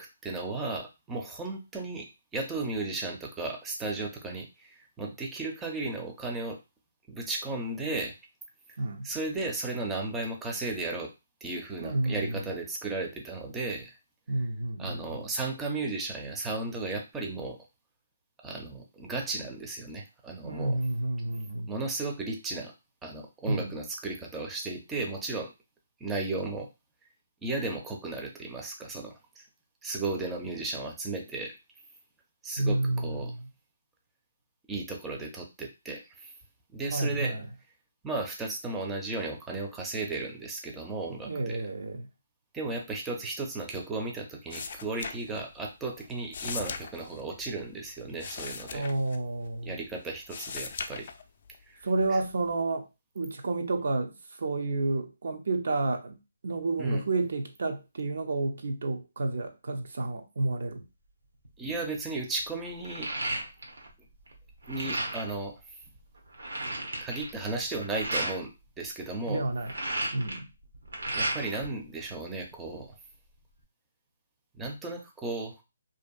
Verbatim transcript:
ってのはもう本当に雇うミュージシャンとかスタジオとかにもうできる限りのお金をぶち込んで、うん、それでそれの何倍も稼いでやろうっていう風なやり方で作られてたので、うんうん、あの参加ミュージシャンやサウンドがやっぱりもうあのガチなんですよね。あのもうものすごくリッチなあの音楽の作り方をしていて、もちろん内容も嫌でも濃くなると言いますか、その凄腕のミュージシャンを集めてすごくこういいところで撮ってって、でそれでまあふたつとも同じようにお金を稼いでるんですけども、音楽ででもやっぱ一つ一つの曲を見た時にクオリティが圧倒的に今の曲の方が落ちるんですよね。そういうのでやり方一つでやっぱりそれはその打ち込みとかそういうコンピューターの部分が増えてきたっていうのが大きいと和也、和樹さんは思われる？いや別に打ち込みににあの限った話ではないと思うんですけども、ではない、うん、やっぱりなんでしょうね、こうなんとなくこう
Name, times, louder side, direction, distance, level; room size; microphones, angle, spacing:
voice 1, 0.0-6.6 7.1-8.1 9.0-11.1 11.4-13.9 14.8-17.6 18.4-20.7 21.7-22.7 23.0-25.5 26.0-26.7 27.4-29.4 29.8-31.5 32.4-33.3 34.7-36.3 36.7-37.3 38.0-41.6 42.5-48.8 49.6-51.1 51.7-51.8 56.8-57.0 61.6-63.1 64.7-65.6 67.0-68.5 68.8-69.4 71.2-72.9 74.6-75.5, right 3 dB, 10° right, 0.5 m, -35 dB
voice 2, 8.8-9.1 11.8-12.5 14.3-15.2 20.4-21.8 23.4-23.7 32.6-33.5 36.9-37.5 41.3-42.1 48.7-49.8 51.8-52.9 53.2-60.9 69.3-69.7 70.1-70.5, right 2 dB, 65° right, 0.5 m, -30 dB
sound 1, 44.5-45.7 46.0-49.8 50.1-51.6 52.0-52.6, left 5 dB, 50° left, 0.4 m, -40 dB
sound 2, 61.4-61.7 62.1-63.9 64.2-65.4 65.9-66.0 66.2-68.4 69.4-71.7 72.0-72.9, right 1 dB, 80° right, 0.9 m, -34 dB
2.6 x 2.5 x 2.3 m
hypercardioid pair, 150°, 0 cm